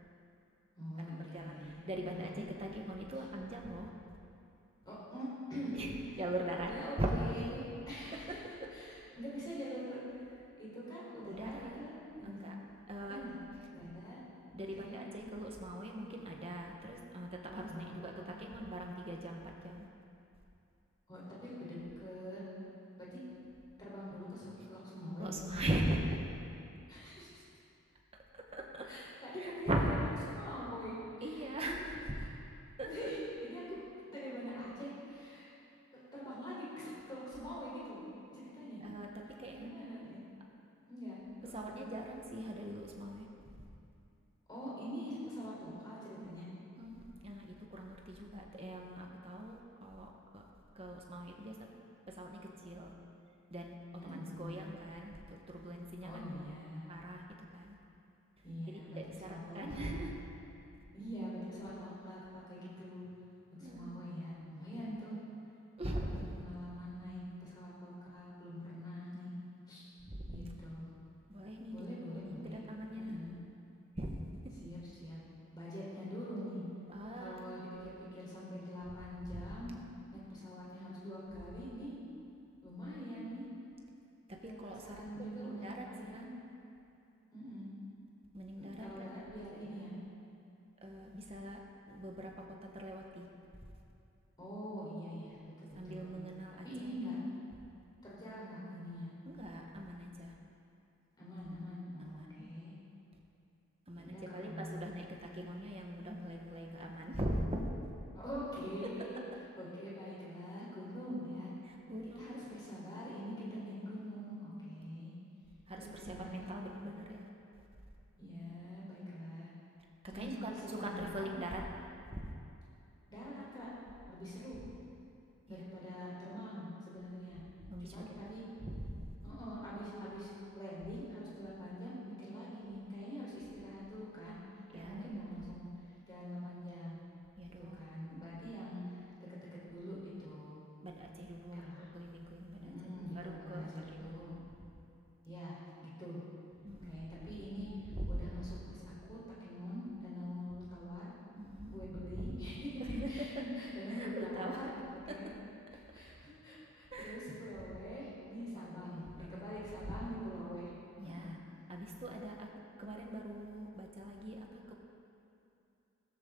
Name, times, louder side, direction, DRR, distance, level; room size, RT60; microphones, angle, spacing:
voice 1, 0.7-2.4 3.2-3.3 4.9-5.8 6.7-8.4 8.7-10.0 10.6-12.4 13.0-13.3 13.7-14.2 14.8-15.0 17.6-18.4 21.1-22.4 23.0-23.2 23.8-25.5 26.9-27.4 28.9-31.9 32.2-32.3 32.8-33.8 34.1-35.5 36.1-38.0 38.3-38.8 39.6-40.2 40.9-41.8 44.5-46.5 54.0-54.7 56.0-56.8 58.4-60.1 60.9-63.1 63.5-65.1 65.8-69.3 69.7-69.8 70.3-70.9 71.7-72.6 73.0-73.4 74.6-75.2 75.5-76.6 77.2-79.7 80.1-81.9 82.6-83.5 84.4-86.3 87.3-87.7 88.6-89.9 94.4-96.2 96.6-97.2 98.0-99.1 101.2-102.7 103.9-104.8 108.1-109.2 109.6-111.5 112.2-115.1 115.8-116.4 118.2-119.5 120.1-121.4 123.1-123.7 124.0-124.6 125.5-127.4 127.8-128.4 129.2-134.4 134.7-135.7 136.1-137.0 137.6-139.4 139.7-140.6 141.6-141.9 142.6-144.4 145.2-146.3 146.9-151.1 151.6-152.7 153.1-154.8 155.1-155.4 155.7-160.7 161.0-161.4, equal, 20° left, -7 dB, 4.1 m, -45 dB
voice 2, 1.3-3.9 5.7-6.7 7.0-7.1 11.3-11.8 12.2-12.5 12.9-13.2 14.5-19.9 25.2-26.2 28.5-28.9 29.4-29.9 31.2-32.1 32.8-33.1 38.8-39.1 39.4-39.7 41.5-43.3 43.5-43.6 46.8-50.1 50.3-50.4 50.7-51.6 52.1-52.4 52.6-52.9 53.5-53.7 54.0-56.3 56.9-57.2 57.5-57.8 58.9-60.2 63.6-64.0 64.8-64.9 65.8-66.3 70.0-70.4 71.3-71.8 72.1-73.2 74.0-74.1 74.4-74.5 76.9-77.6 79.3-79.4 84.3-85.9 86.1-86.3 88.3-89.2 90.8-91.6 91.9-92.3 92.7-93.3 95.7-96.9 99.3-100.3 102.0-102.5 103.9-107.6 111.6-112.5 115.7-117.3 120.1-120.5 120.8-121.6 122.1-122.3 125.5-125.6 127.7-128.3 128.6-129.0 134.7-135.0 137.4-137.9 140.8-142.7 143.0-144.4 146.6-147.0 147.9-148.2 151.4-151.7 152.0-152.4 152.8-153.3 153.9-154.7 155.1-155.3 156.9-157.2 158.5-159.3 159.9-160.0 161.0-161.4 161.7-162.5 162.8-164.7, right 1 dB, 25° right, 1 dB, 1.3 m, -41 dB
16.0 x 14.0 x 3.9 m, 2.6 s
head